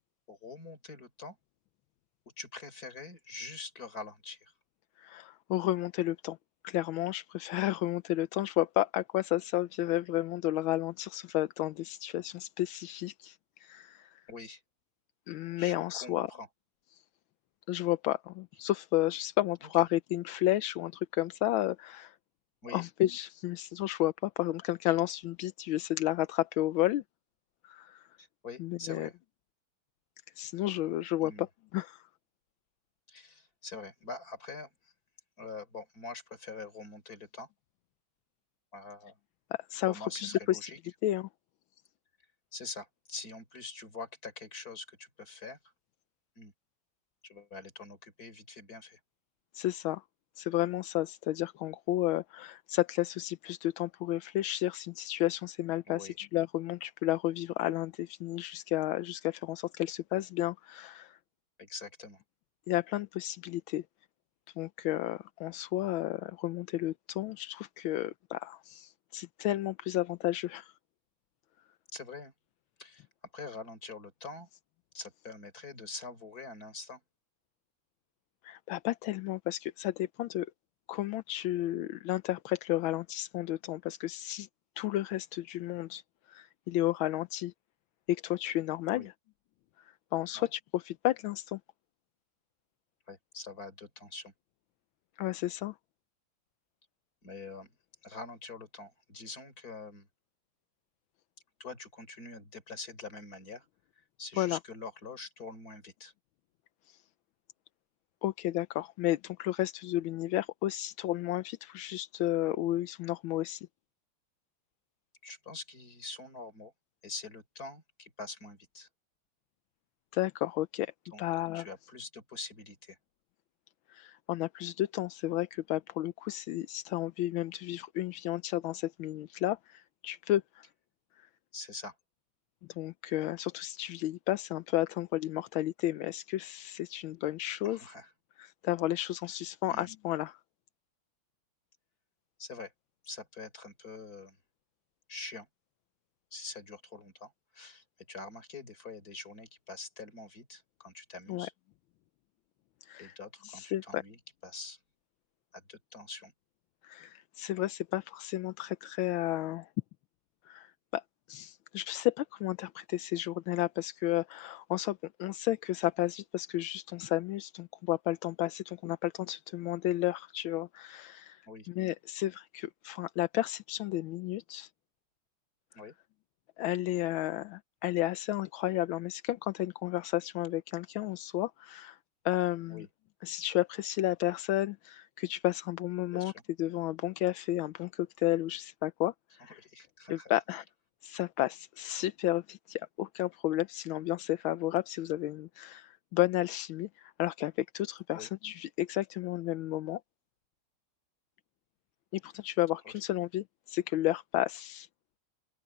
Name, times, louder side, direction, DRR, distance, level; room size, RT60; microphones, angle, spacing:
voice 1, 0.3-1.4 2.4-4.5 14.3-14.6 15.6-16.5 19.8-19.9 22.6-22.9 28.2-29.1 31.2-31.5 33.1-34.9 35.4-37.5 38.7-39.2 39.9-40.8 42.5-45.6 46.4-46.5 47.2-49.0 55.9-56.2 61.6-62.2 71.9-72.3 72.8-73.1 73.3-74.5 74.9-77.0 88.9-89.1 90.3-90.5 93.1-94.3 97.2-97.7 98.0-100.1 101.6-103.7 104.0-106.1 115.2-116.7 117.0-118.9 121.1-121.2 121.5-123.0 131.5-131.9 137.6-138.1 139.7-139.9 142.4-142.7 143.0-144.4 145.1-145.5 146.3-151.5 153.0-154.8 155.5-156.3 171.5-171.7 175.7-175.9 182.7-182.9 186.1-186.4 189.4-190.3 198.1-198.3 202.8-202.9, left 3 dB, 45° left, 4.2 m, -45 dB
voice 2, 5.0-6.4 6.6-14.2 15.3-16.3 17.7-22.2 22.7-27.0 27.6-28.1 28.6-29.1 30.4-31.5 31.7-32.0 39.7-40.6 41.0-41.3 49.5-50.0 50.4-61.2 62.7-63.8 64.6-70.7 78.4-80.5 80.9-84.5 84.8-86.0 86.3-87.5 88.1-89.1 89.8-91.6 95.2-95.7 104.4-104.6 106.9-107.0 108.2-113.7 120.1-120.9 121.2-121.7 123.9-130.6 131.2-131.3 132.8-137.9 138.4-140.4 151.3-151.5 152.8-153.1 153.4-154.0 156.8-159.7 160.4-161.0 161.3-174.7 176.6-182.0 182.2-182.9 183.2-186.3 186.6-189.6 190.1-190.6 191.0-200.0 202.1-204.9, left 15 dB, 85° left, 1.5 m, -32 dB
open air
omnidirectional pair, 2.2 m